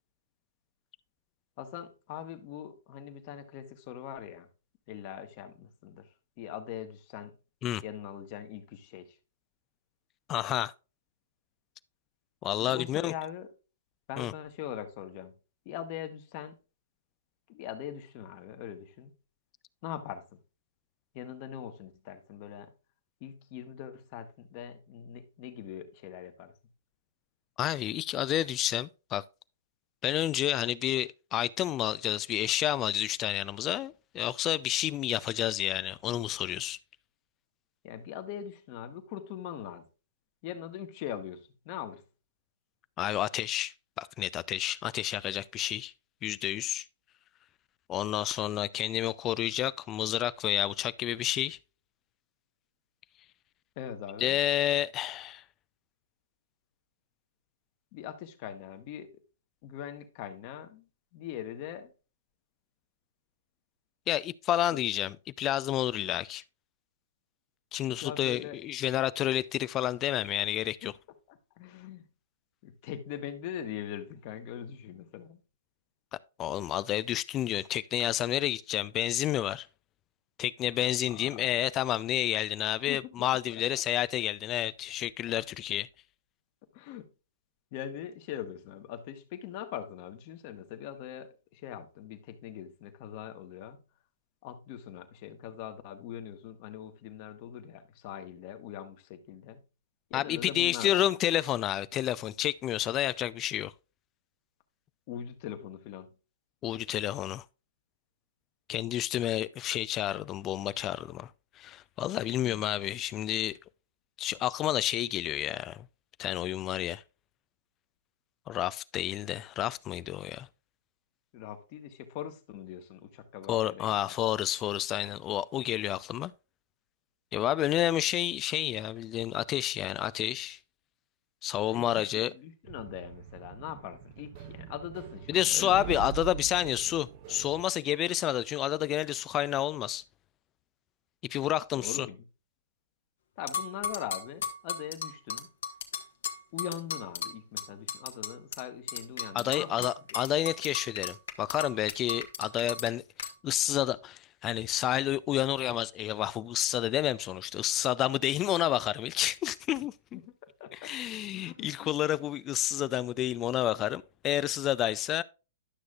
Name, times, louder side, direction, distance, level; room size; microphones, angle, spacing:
voice 1, 1.6-4.5 4.9-6.1 6.4-7.3 7.8-9.2 12.6-13.5 14.1-15.3 15.6-16.6 17.5-19.1 19.8-20.4 21.1-22.7 23.2-26.5 37.8-39.9 40.4-42.0 53.8-54.4 57.9-59.1 59.6-60.9 61.1-61.9 64.7-64.8 67.9-68.6 70.8-70.9 71.3-72.1 72.6-75.4 81.1-81.6 82.9-83.1 83.5-83.6 86.7-87.1 87.7-93.8 94.4-99.6 100.1-101.0 105.1-106.1 112.4-112.6 121.3-124.1 131.7-135.8 141.8-142.2 143.4-145.5 146.5-149.9 160.1-160.9 161.3-162.0, left 10 dB, 45° left, 1.3 m, -41 dB
voice 2, 10.3-10.7 12.4-13.1 14.2-14.3 27.6-29.2 30.0-36.8 43.0-45.9 46.2-46.9 47.9-51.6 54.2-55.4 64.1-66.4 67.7-70.9 76.4-79.7 80.4-85.9 100.1-103.7 106.6-107.4 108.7-111.3 111.6-113.6 114.2-115.9 116.2-117.0 118.5-120.5 123.5-126.3 127.3-130.6 131.4-132.3 135.3-140.0 141.3-142.1 149.3-160.2 160.7-165.2, left 13 dB, 25° left, 0.3 m, -30 dB
sound 1, 132.6-137.7, right 9 dB, 45° right, 0.7 m, -42 dB
sound 2, 143.5-148.6 148.9-152.9 153.2-153.3, left 7 dB, 70° left, 1.3 m, -35 dB
11.5 x 6.2 x 2.4 m
hypercardioid pair, 130°, 0 cm